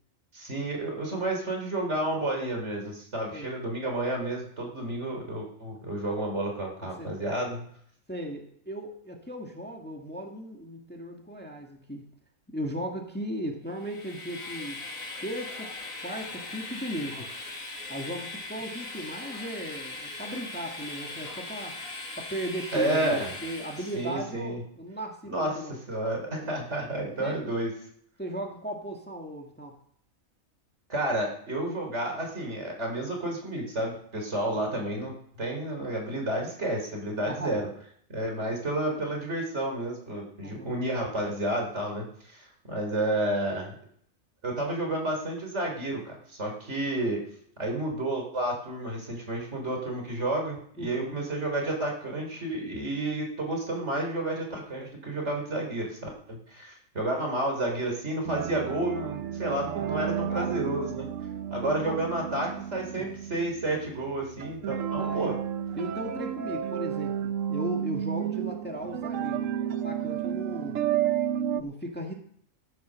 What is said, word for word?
Sim, eu, eu sou mais fã de jogar uma bolinha mesmo, sabe? Sei, Chega domingo amanhã mesmo, todo domingo eu, eu jogo uma bola com a, com a sei, rapaziada. sei. Eu, aqui eu jogo, eu moro no, no interior do Goiás aqui. Eu jogo aqui, normalmente é dia de terça, quarta, quinta e domingo. Aí eu jogo futebolzinho aqui, mas é, é pra brincar também, né? É só pra, pra perder tempo, né? É, Porque sim, habilidade eu, sim. eu não nasci pra isso, Nossa não. senhora. Então é Você, dois. você joga qual posição, ô, Vitão? Cara, eu jogar, assim, é a mesma coisa comigo, sabe? O pessoal lá também não tem habilidade, esquece, habilidade zero. É mais pela, pela diversão mesmo, pra ju- Uhum. unir a rapaziada e tal, né? Mas é. Eu tava jogando bastante zagueiro, cara. Só que aí mudou lá a turma, recentemente mudou a turma que joga, e aí eu Uhum. comecei a jogar de atacante e tô gostando mais de jogar de atacante do que eu jogava de zagueiro, sabe? Jogava mal de zagueiro assim, não fazia gol, não- sei lá, não, não era tão prazeroso, né? Agora jogando no ataque sai sempre seis, sete gols assim, então, Ah, é. pô, Eu tenho um trem comigo, por exemplo. Eu, eu jogo de lateral zagueiro. Atacante eu não, não fica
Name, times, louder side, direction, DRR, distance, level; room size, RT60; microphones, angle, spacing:
voice 1, 0.3-7.7 22.7-23.3 23.9-24.6 25.2-27.7 30.9-37.7 38.1-43.7 44.4-47.2 47.6-61.1 61.5-65.4, right 1 dB, 55° right, 1 dB, 4.1 m, -31 dB
voice 2, 8.1-12.1 12.5-14.8 15.2-15.7 16.0-17.3 17.9-21.8 22.2-25.8 27.2-27.4 28.2-29.7 34.5-34.9 37.3-37.5 40.4-40.8 50.8-51.2 60.3-60.6 61.8-62.0 65.0-65.3 65.8-69.4 69.8-70.8 71.6-72.1, equal, 5° left, 1 dB, 1.8 m, -37 dB
Train, 13.7-24.2, left 2 dB, 90° left, 2.7 m, -40 dB
sound 1, 58.2-71.6, right 10 dB, 75° right, 1.1 m, -32 dB
14.0 x 10.0 x 6.4 m, 0.65 s
omnidirectional pair, 1.4 m